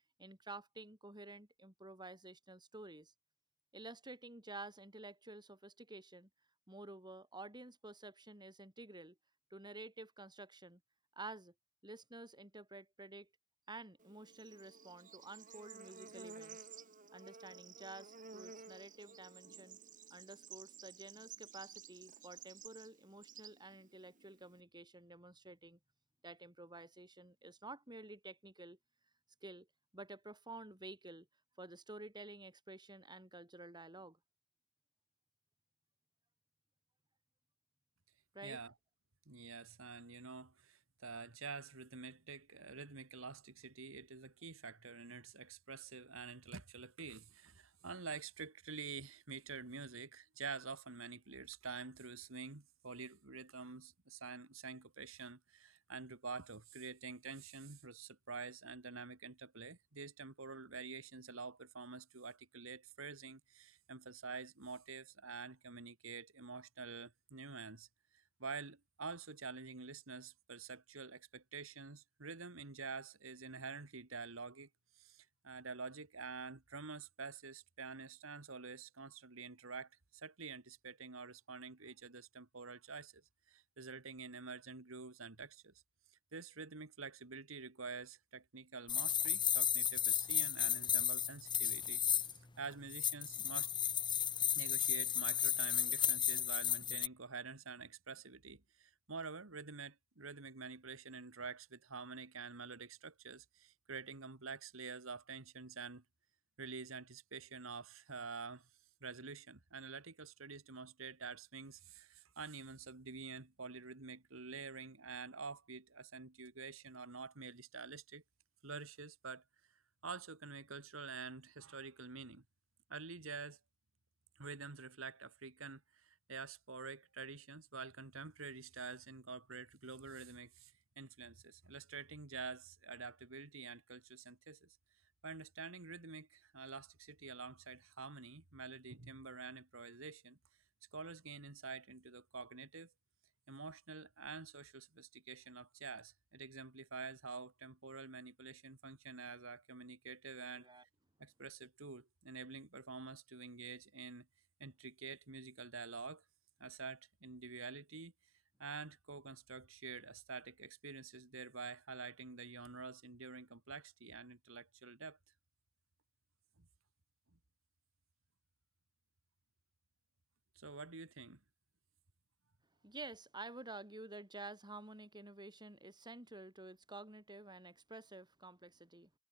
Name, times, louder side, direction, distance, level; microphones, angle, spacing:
voice 1, 0.2-3.1 3.7-6.3 6.7-9.2 9.5-10.8 11.2-11.5 11.8-13.3 13.7-16.7 17.1-19.8 20.1-25.8 26.2-28.8 29.4-29.7 29.9-31.3 31.6-34.2 38.3-38.6 150.6-150.8 172.8-179.1, right 2 dB, 20° right, 4.1 m, -51 dB
Bird / Insect, 14.0-24.6, right 6 dB, 40° right, 2.7 m, -54 dB
voice 2, 38.4-38.7 39.3-74.7 75.0-83.2 83.5-85.7 86.3-93.7 94.6-106.0 106.6-108.7 109.0-118.2 118.6-119.4 120.0-122.4 122.9-123.6 124.4-134.8 135.2-140.4 140.9-142.9 143.5-150.7 151.2-154.3 154.6-156.2 156.6-158.1 158.6-165.2 170.6-171.4, right 4 dB, 80° right, 1.8 m, -48 dB
sound 1, 88.9-92.4 92.9-97.1, left 9 dB, 25° left, 1.0 m, -34 dB
head